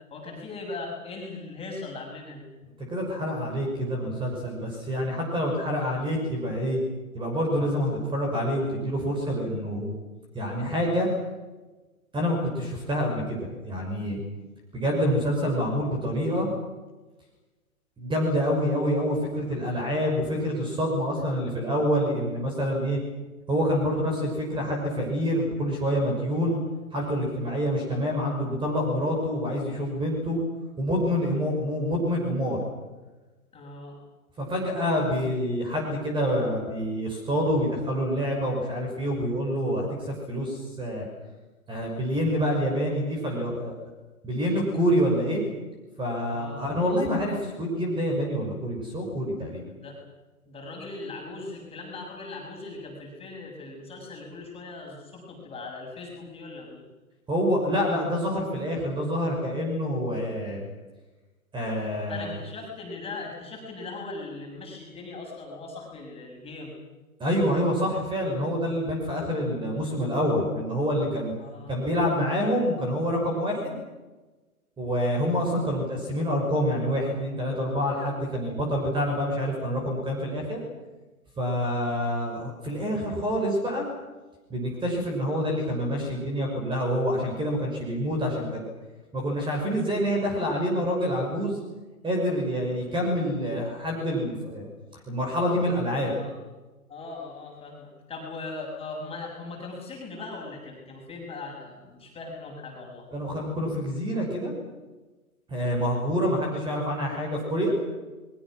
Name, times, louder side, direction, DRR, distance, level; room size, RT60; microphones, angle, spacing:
voice 1, 0.1-2.5 26.3-26.6 33.5-34.0 46.3-46.7 49.7-50.0 50.5-56.9 62.1-66.7 71.4-71.8 96.2-96.3 96.9-103.1, left 3 dB, 15° left, 0 dB, 6.7 m, -39 dB
voice 2, 2.9-6.8 7.1-9.9 10.3-11.1 12.1-14.2 14.7-16.5 18.0-23.0 23.5-26.6 26.9-30.4 30.8-32.6 34.4-41.1 41.7-43.8 44.2-45.4 46.0-49.6 57.3-60.6 61.5-62.3 67.2-71.3 71.7-73.8 74.8-80.6 81.4-83.9 84.5-88.6 89.1-91.6 92.0-94.7 95.1-96.1 103.1-104.5 105.5-107.7, equal, 10° right, 1 dB, 5.9 m, -27 dB
29.5 x 23.0 x 6.3 m, 1.2 s
figure-of-eight pair, 125°, 44 cm